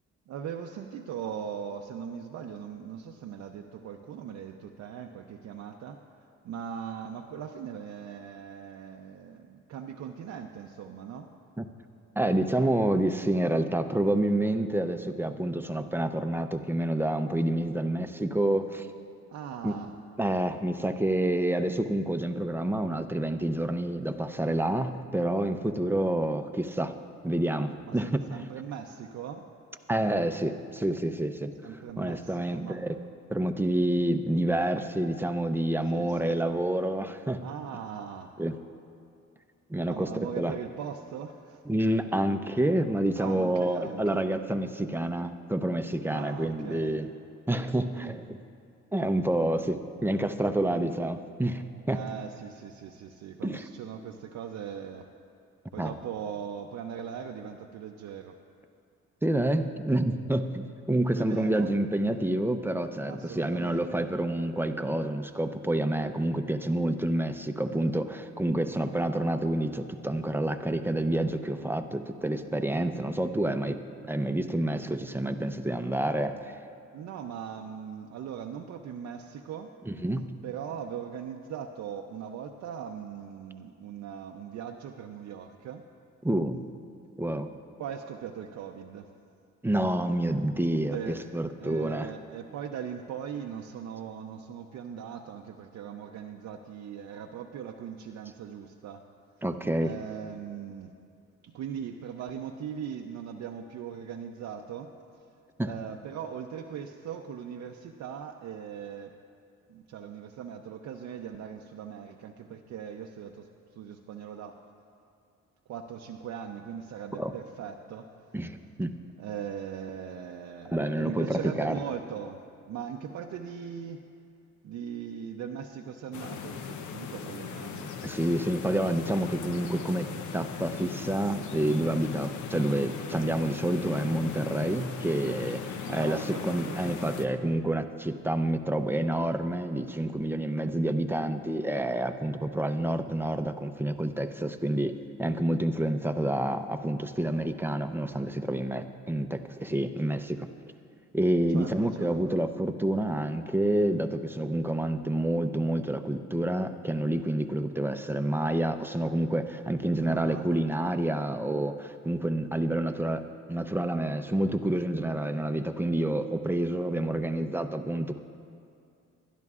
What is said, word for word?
Avevo sentito, se non mi sbaglio, non, non so se me l'ha detto qualcuno, me l'hai detto te in qualche chiamata, ma, ma alla fine eh, cambi continente, insomma, no? Eh, diciamo di sì, in realtà, probabilmente adesso che appunto sono appena tornato più o meno da un paio di mesi dal Messico, mi, Ah, eh, mi sa che adesso comunque ho già in programma un altri venti giorni da passare là, però in futuro chissà, vediamo. ma se- sempre in Messico? Eh sì, sì, sì, sì, sì. Sempre in Messico, ma... Onestamente per motivi diversi, diciamo di Sì, amore e sì. lavoro, sì, Ah, mi hanno ma costretto lavori per il là. posto? Mm, anche, ma Ah, ok, diciamo alla ok. ragazza messicana, proprio messicana, Ah, ok. quindi è un po' sì, mi ha incastrato là, diciamo. Eh, sì, sì, sì, sì, sì, quando succedono queste cose, poi Ah, dopo prendere l'aereo diventa più leggero. sì, dai. Comunque sembra un viaggio Spero. impegnativo, però certo, sì, almeno lo fai per Assolutamente. un qualcosa, uno scopo. Poi a me comunque piace molto il Messico, appunto, comunque sono appena tornato, quindi ho tutta ancora la carica del viaggio che ho fatto e tutte le esperienze. Non so, tu hai mai, hai mai visto il Messico? Ci sei mai pensato di andare? No, ma mh, allora non proprio in Messico, Mhm. però avevo organizzato una volta mh, un, un viaggio per New York, Uh, wow. poi è scoppiato il Covid. No, mio Sì, Dio, che sfortuna. e, e poi da lì in poi non sono, non sono più andato, anche perché avevamo organizzati, era proprio la coincidenza giusta. Ok. Ehm, quindi per vari motivi non abbiamo più organizzato, eh, però oltre questo con l'università, eh, cioè l'università mi ha dato l'occasione di andare in Sud America, anche perché io ho studiato studio spagnolo da quattro cinque anni, quindi sarebbe Wow. perfetto. Beh, Eh, non e lo mi puoi piacerebbe praticare. molto, ma in che parte di, di- del Messico sei andato? Non so se lo conosci. Sì, sì, infatti allora, diciamo che comunque come tappa fissa e dove abita, cioè dove ci andiamo di solito è Monterrey, che è la Ah, seconda, infatti è comunque una città metropoli enorme di cinque milioni e mezzo di abitanti, è appunto proprio al nord-nord a confine col Texas, quindi è anche molto influenzata da appunto stile americano, nonostante si trovi in, Me- in Tex- eh sì, in Messico. E certo, diciamo che ho avuto certo. la fortuna anche, dato che sono comunque amante molto molto della cultura che hanno lì, quindi quello che poteva essere Maya, o se no comunque anche in generale Ah, culinaria o comunque a livello natura- naturale, a me sono molto curioso in generale nella vita, quindi io ho preso, abbiamo organizzato appunto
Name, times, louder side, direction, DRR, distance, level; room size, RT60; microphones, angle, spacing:
voice 1, 0.3-6.0 6.4-11.3 19.3-19.9 27.8-28.0 28.3-29.5 31.6-32.8 35.9-36.4 37.4-38.4 39.9-41.6 43.2-44.2 46.1-47.0 47.9-48.1 50.7-51.0 51.9-55.1 55.7-58.4 61.1-61.7 62.0-62.1 63.1-64.1 76.9-79.8 80.4-85.9 87.8-89.1 90.9-91.2 91.6-99.0 99.8-101.0 101.4-105.0 105.6-109.2 109.7-114.6 115.7-118.2 119.2-124.1 124.6-128.0 135.9-136.8 151.5-152.4 160.0-160.5, right 8 dB, 70° right, 2 dB, 0.6 m, -40 dB
voice 2, 12.2-18.9 19.6-19.8 20.2-27.0 27.2-28.5 29.9-31.5 32.0-33.0 33.3-37.5 38.4-38.5 39.7-40.5 41.7-47.1 47.5-48.4 48.9-52.0 53.4-53.7 55.8-55.9 59.2-73.8 74.1-76.5 79.9-80.3 86.2-86.6 87.2-87.5 89.6-92.1 99.4-99.9 105.6-105.7 117.2-117.3 118.3-118.9 120.7-121.8 128.0-144.9 145.2-150.5 151.1-163.2 163.5-168.2, right 1 dB, 5° right, 8 dB, 0.6 m, -28 dB
sound 1, 126.1-137.3, left 6 dB, 75° left, 0.8 m, -38 dB
21.5 x 12.0 x 2.4 m, 2.5 s
cardioid pair, 90°, 30 cm